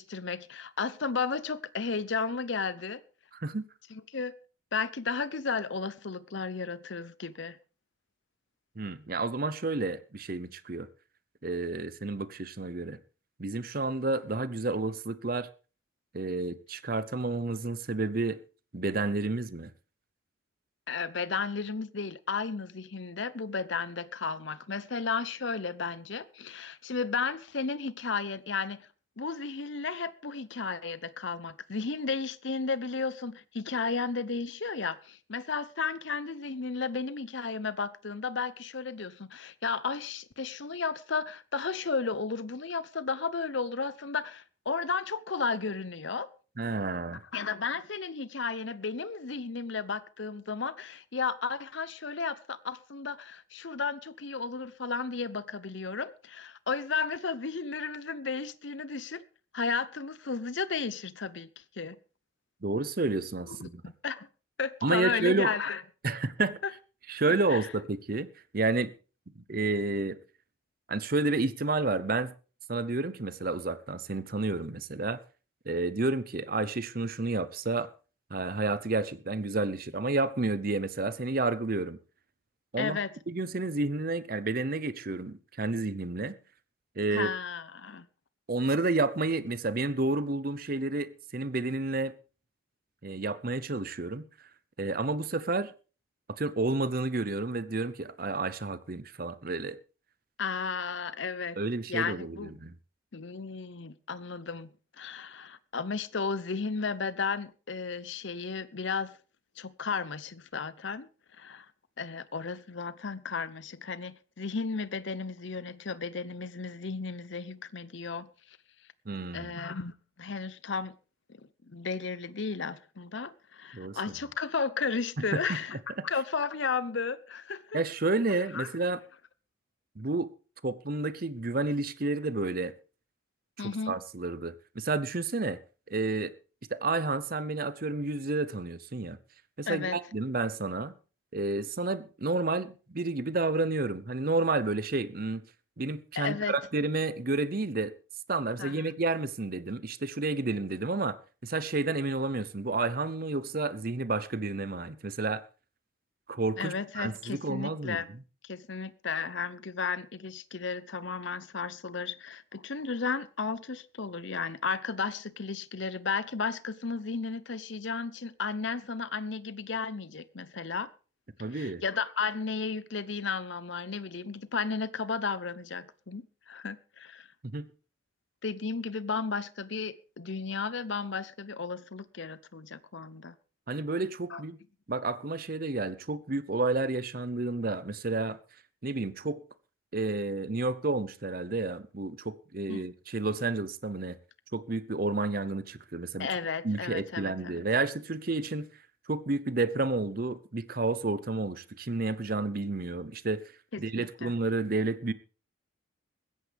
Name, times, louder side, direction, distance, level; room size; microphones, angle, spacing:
voice 1, 0.0-3.0 3.9-4.3 4.7-7.6 20.9-28.9 29.2-46.3 47.3-59.2 59.5-61.5 61.8-62.0 63.5-64.3 64.6-65.8 66.6-66.7 67.5-67.7 82.8-83.2 87.1-88.1 100.4-101.6 101.9-102.5 103.1-104.7 105.0-109.1 109.6-111.1 111.4-111.7 112.0-118.3 119.3-120.9 121.7-127.8 128.5-128.7 133.6-133.9 139.7-140.0 146.2-146.5 148.6-148.8 156.6-158.1 158.4-170.9 171.5-177.3 178.4-183.4 184.3-184.4 192.7-192.9 196.2-197.6 203.7-204.3, left 5 dB, 65° left, 0.8 m, -33 dB
voice 2, 3.3-3.6 8.8-10.9 11.4-13.0 13.4-15.5 16.1-18.4 18.7-19.7 46.6-47.2 62.6-63.8 64.8-65.5 66.0-66.5 67.1-68.3 68.5-68.9 69.4-70.2 70.9-72.3 72.7-75.2 75.7-77.9 78.3-82.0 82.7-83.0 83.3-86.4 87.0-87.3 88.5-92.1 93.0-94.2 94.8-95.7 96.3-99.8 101.6-102.7 119.1-119.6 123.7-124.1 125.3-125.4 126.0-126.1 127.7-129.0 130.0-130.3 130.6-132.7 133.6-135.6 135.9-136.3 136.7-139.2 139.6-140.9 141.3-145.4 145.8-147.9 148.3-151.2 151.4-155.4 156.3-158.0 171.4-171.8 177.4-177.7 183.7-184.6 184.9-188.4 188.8-189.4 189.9-194.2 194.5-196.3 196.6-198.7 199.1-203.4 203.8-205.1, right 3 dB, 45° right, 0.8 m, -30 dB
16.5 x 14.5 x 3.5 m
head